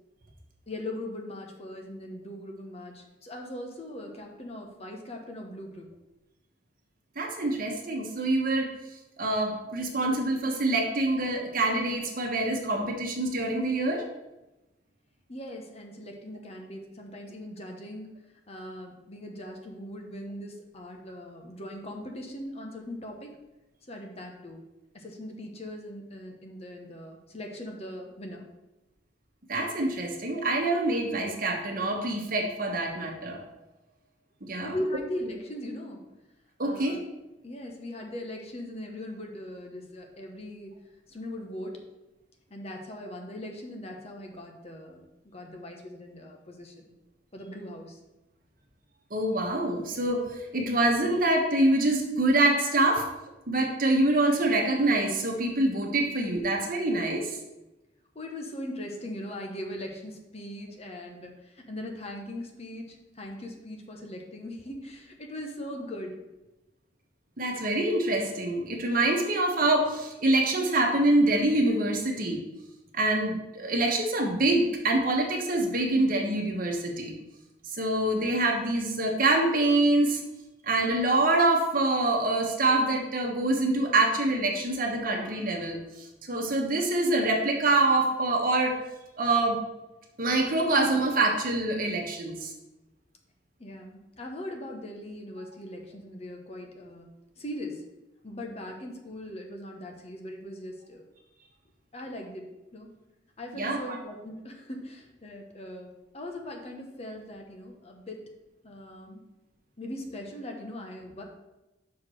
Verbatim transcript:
yellow group would march first, and then blue group would march. So I was also a captain of vice captain of blue group. That's interesting. So you were uh, responsible for selecting uh, candidates for various competitions during the year? Yes, and selecting the candidates, and sometimes even judging, uh, being a judge to who would win this art uh, drawing competition on certain topic. So I did that too, assisting the teachers in, uh, in the in the selection of the winner. That's interesting. I never made vice captain or prefect for that matter. Yeah. We had the elections, you know. Uh, Okay. yes, we had the elections, and everyone would uh, just uh, every student would vote, and that's how I won the election, and that's how I got the got the vice president uh, position for the Blue House. Oh wow. So it wasn't that you were just good at stuff, but uh, you were also recognized. So people voted for you. That's very nice. Oh, it was so interesting, you know. I gave election speech and and then a thanking speech, thank you speech for selecting me. It was so good. That's very interesting. It reminds me of how elections happen in Delhi University. And elections are big, and politics is big in Delhi University. So they have these uh, campaigns and a lot of uh, uh, stuff that uh, goes into actual elections at the country level. So, so this is a replica of uh, or uh, microcosm of actual elections. Yeah, I've heard about Delhi University elections and they are quite uh, serious. But back in school, it was not that serious, but it was just uh, I liked it. You know, I felt so Yeah. important that uh, I also felt- kind of felt that you know a bit um, maybe special that you know I what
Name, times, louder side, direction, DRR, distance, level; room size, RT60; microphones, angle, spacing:
voice 1, 0.7-5.9 15.3-18.2 18.5-23.3 23.9-24.6 24.9-28.5 34.6-36.0 36.6-37.0 37.4-40.7 41.1-41.8 42.5-45.0 45.3-46.9 47.3-48.0 58.1-66.2 93.6-97.8 98.2-101.0 101.9-102.4 102.7-102.9 103.4-108.2 108.6-109.2 109.8-111.2, left 1 dB, 35° left, 1 dB, 1.0 m, -40 dB
voice 2, 7.2-8.7 9.2-14.0 29.5-33.4 34.4-34.7 36.6-37.0 49.1-53.1 53.5-57.4 67.4-72.4 72.9-77.1 77.7-80.2 80.6-88.8 89.2-89.6 90.2-92.5 103.5-104.0, right 2 dB, 50° right, 1 dB, 1.2 m, -25 dB
5.8 x 4.8 x 6.3 m, 1.0 s
head